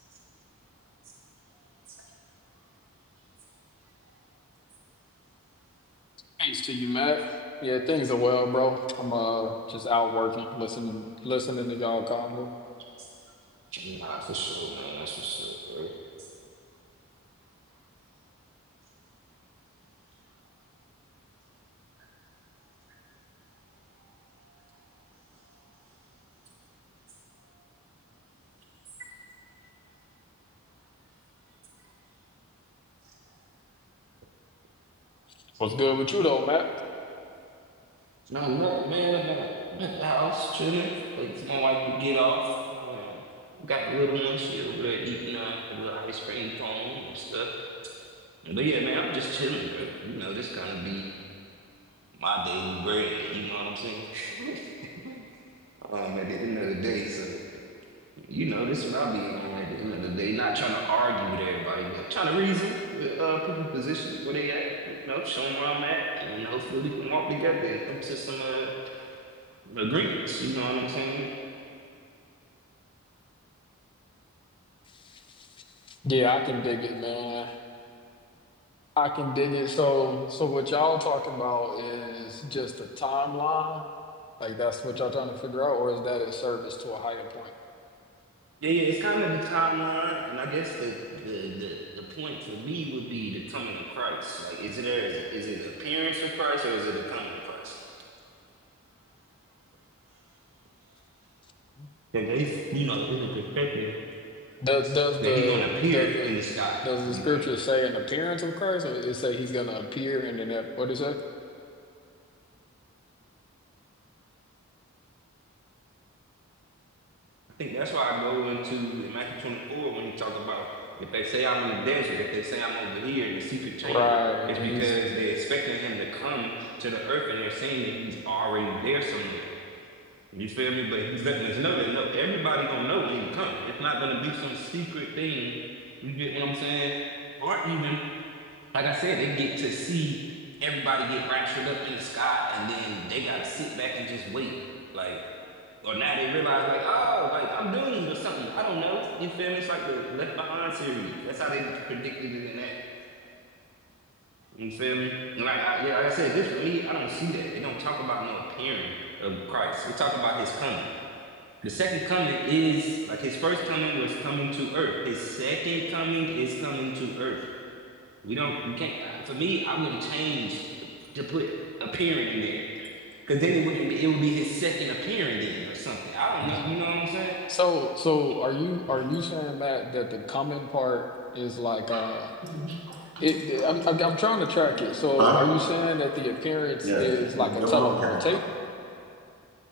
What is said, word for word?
Thanks to you, Matt. Yeah, things are well, bro. I'm uh just out working, listening, listening to y'all calmly. Nah, for sure, man. That's what's up, bro. What's good with you though, Matt? No, no, man, I'm at the house chilling. Like, it's gonna like to get off. Um, got the little one, she over there eating uh, a little ice cream cone and stuff. But yeah, man, I'm just chilling, bro. You know, this kind of be my daily bread, you know what I'm saying? Um, at the end of the day, so you know, this is what I be on at the end of the day. Not trying to argue with everybody, but trying to reason with uh, people's positions where they at. You know, show them where I'm at, and hopefully we can walk together and come to some uh, agreements. You know what I'm saying? Yeah, I can dig it, man. I can dig it. So, so what y'all talking about is just a timeline? Like that's what y'all trying to figure out, or is that a service to a higher point? Yeah, yeah, it's kind of the timeline, and I guess the the, the, the point for me would be the coming of Christ. Like, is it a, is it appearance of Christ or is it a coming of Christ? Because they, you know, in the perspective Does does that he's gonna the does appear in the the sky. does the scripture say an appearance of Christ, or does it say he's gonna appear and then that, what is it? I think that's why I go into in Matthew twenty-four when you talk about if they say I'm in the desert, if they say I'm over here in the secret chamber, Right, it's and because he's they're expecting him to come to the earth and they're saying that he's already there somewhere. You feel me? But he's letting us know that no, everybody gonna know when he comes. It's not gonna be some secret thing. You get what I'm saying? Or even, like I said, they get to see everybody get raptured up in the sky, and then they gotta sit back and just wait. Like, or now they realize, like, oh, like I'm doomed or something. I don't know. You feel me? It's like the Left Behind series. That's how they predicted it in that. You feel me? And like, I, yeah, like I said, this for me, I don't see that. They don't talk about no appearing of Christ. We talk about his coming. The second coming is, like his first coming was coming to earth. His second coming is coming to earth. We don't, we can't, for me, I wouldn't change to put appearing in there. Because then it would be, it would be his second appearing then or something. I don't know, you know what I'm saying? So so are you are you saying that that the coming part is like uh it I'm, I'm I'm trying to track it. So are you Huh? saying that the appearance Yeah. is like a Your mom. teleportation?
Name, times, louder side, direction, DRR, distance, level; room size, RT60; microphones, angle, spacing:
voice 1, 6.4-12.5 35.6-36.7 76.0-77.6 79.0-83.9 84.4-87.5 101.8-101.9 104.6-106.3 106.8-111.2 123.8-125.0 177.5-181.1 181.3-182.3 183.2-188.4, left 3 dB, 20° left, 7 dB, 0.4 m, -27 dB
voice 2, 13.7-15.9 38.3-43.2 43.5-47.5 48.4-51.0 52.2-54.7 55.0-55.2 55.8-57.4 58.3-68.7 69.7-71.3 88.6-97.8 102.1-103.9 105.2-107.5 117.6-120.7 121.1-124.1 124.5-129.5 130.3-135.5 136.0-136.9 137.4-138.0 138.7-140.2 140.6-144.5 144.9-145.2 145.8-152.8 154.6-158.9 159.2-160.8 161.6-167.5 168.2-170.6 171.1-171.5 171.8-172.9 173.3-177.4, right 2 dB, 60° right, 0 dB, 0.6 m, -29 dB
voice 3, 182.4-183.3 185.2-185.4 186.8-187.1 187.4-188.1, right 2 dB, 80° right, -1 dB, 1.8 m, -26 dB
16.5 x 13.0 x 2.4 m, 2.5 s
head